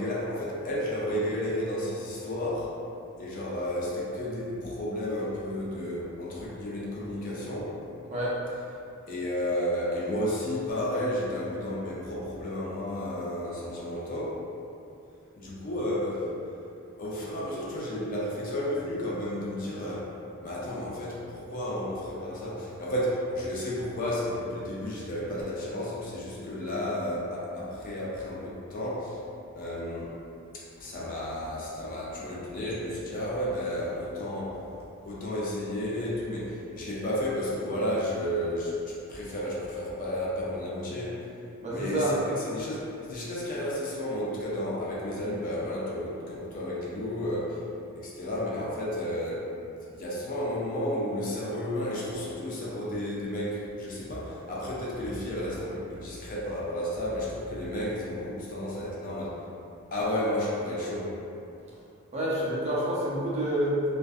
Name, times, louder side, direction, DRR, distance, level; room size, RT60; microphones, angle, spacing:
voice 1, 0.0-2.7 3.2-7.8 9.1-14.4 15.4-16.3 17.0-20.1 20.4-29.2 29.6-30.1 30.8-34.6 35.0-41.3 41.7-47.6 48.0-49.4 49.9-59.4 59.9-61.2, left 1 dB, 40° left, -6 dB, 0.4 m, -32 dB
voice 2, 41.6-42.2 62.1-63.8, right 1 dB, 30° right, -7 dB, 0.4 m, -28 dB
2.4 x 2.2 x 2.4 m, 2.6 s
head